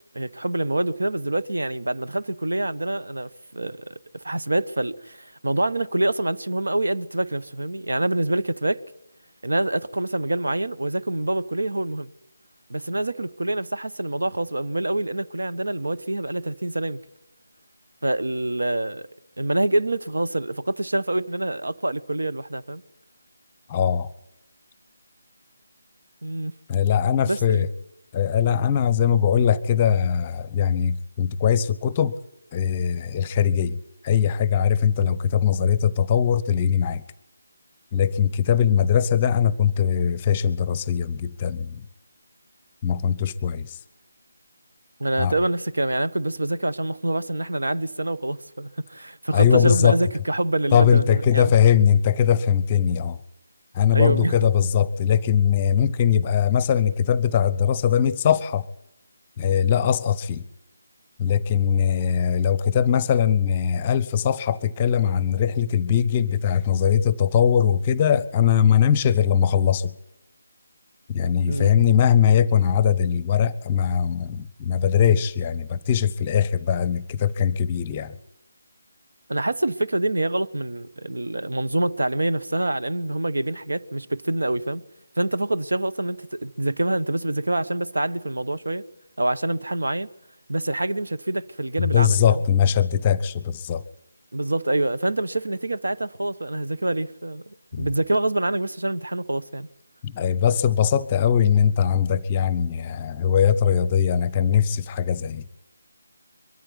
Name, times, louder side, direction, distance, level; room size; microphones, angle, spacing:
voice 1, 0.1-8.8 9.4-12.1 12.7-17.0 18.0-19.1 19.4-22.8 26.2-26.5 27.3-27.7 45.0-51.5 53.9-54.3 71.5-71.7 79.3-84.8 85.2-88.8 89.2-90.1 90.5-92.4 94.3-99.7, right 1 dB, 65° right, 1.0 m, -26 dB
voice 2, 23.7-24.1 26.7-27.7 28.1-32.1 32.5-37.0 37.9-41.8 42.8-43.8 45.2-45.3 49.3-50.0 50.7-53.2 53.7-58.7 59.4-60.4 61.2-69.9 71.1-78.1 91.8-93.8 97.7-97.9 100.0-105.5, left 8 dB, 20° left, 0.7 m, -21 dB
23.0 x 13.5 x 9.3 m
figure-of-eight pair, 155°, 0 cm